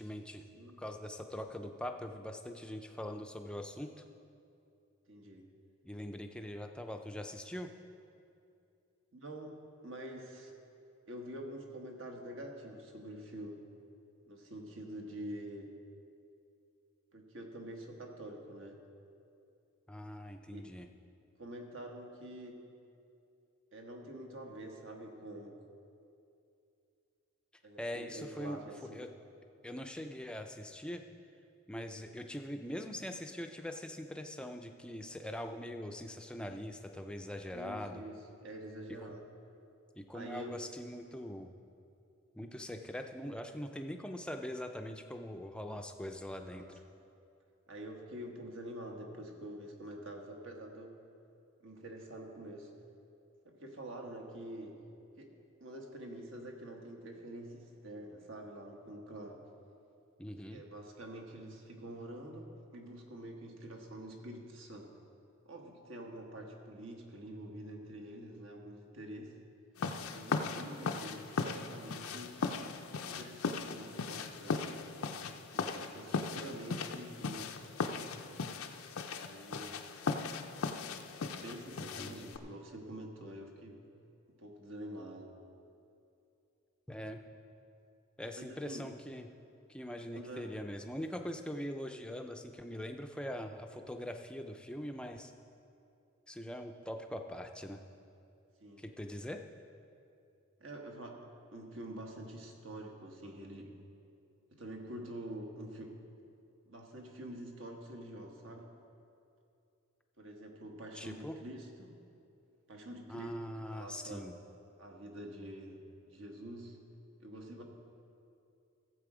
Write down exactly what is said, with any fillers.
Simplesmente, por causa dessa troca do Papa, eu vi bastante gente falando sobre o assunto. Entendi. E lembrei que ele já estava lá. Tu já assistiu? Não, mas eu vi alguns comentários negativos sobre o filme, no sentido de... Porque eu também sou católico, né? Ah, entendi. Comentaram que é, não tem muito a ver, sabe, com é, É, isso foi, um- religiões, foi- eu, assim. eu não cheguei a assistir, mas eu tive, mesmo sem assistir, eu tive essa essa impressão de que se- era algo meio sensacionalista, talvez Isso, exagerado. isso, é E, co- exagerado. e como é Aí algo assim eu, muito, muito secreto, não- acho que não tem nem como saber exatamente como rolam as coisas lá dentro. exato. Aí eu fiquei um pouco desanimado depois que eu vi os comentários, apesar de eu me interessar no começo. É porque falaram, né, que, que uma das premissas é que não tem interferência externa, sabe, lá no conclave. Que é Uhum. basicamente eles ficam orando e buscam meio que inspiração no Espírito Santo. Óbvio que tem alguma parte política ali envolvida entre eles, né, alguns interesses, mas no fundo é basicamente interferência externa, é, é só puramente divino. Aí é bem sensacionalista, igual você comentou, aí eu fiquei um pouco desanimado. É, essa Mas impressão assim, que, que imaginei que teria quando mesmo. A única coisa que eu vi elogiando, assim, que eu me lembro foi a, a fotografia do filme, mas isso já é um tópico à parte, né? O que que tu ia sim. dizer? É, eu falo, um filme bastante histórico, assim, ele... Eu também curto um filme, bastante filmes históricos religiosos, sabe? Por exemplo, Paixão de Tipo? Cristo. Paixão de Cristo, que Ah, relata sim. a vida de de Jesus. Eu gostei bastante.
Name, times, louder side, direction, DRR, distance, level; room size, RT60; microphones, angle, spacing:
voice 1, 0.0-0.4 0.8-3.9 5.8-7.7 19.9-20.9 27.8-29.1 29.6-31.0 31.7-38.0 39.9-41.5 42.3-46.6 60.2-60.6 81.8-82.3 86.9-87.2 88.2-89.3 89.7-95.3 96.3-97.8 98.8-99.4 110.9-111.4 113.1-114.3, equal, 5° left, 5 dB, 0.5 m, -42 dB
voice 2, 5.1-5.4 9.1-10.5 11.1-13.6 14.3-15.7 17.1-18.8 20.5-20.7 21.4-22.7 23.7-25.6 27.6-29.1 37.5-38.1 38.4-39.2 40.1-40.6 46.4-46.7 47.7-51.0 51.6-52.7 53.4-54.8 55.2-55.3 55.6-59.4 60.5-64.9 65.4-69.4 70.1-72.4 73.0-74.7 75.2-78.2 79.1-79.8 81.2-83.8 84.3-85.3 88.4-88.9 90.1-90.5 98.6-98.8 100.6-101.3 101.5-103.7 104.5-106.0 106.6-108.7 110.2-112.0 112.7-113.3 113.7-114.3 114.8-116.8 117.2-117.6, right 1 dB, 65° right, 1 dB, 1.3 m, -47 dB
sound 1, 69.8-82.4, left 4 dB, 85° left, 0.6 m, -38 dB
14.5 x 7.6 x 5.0 m, 2.6 s
head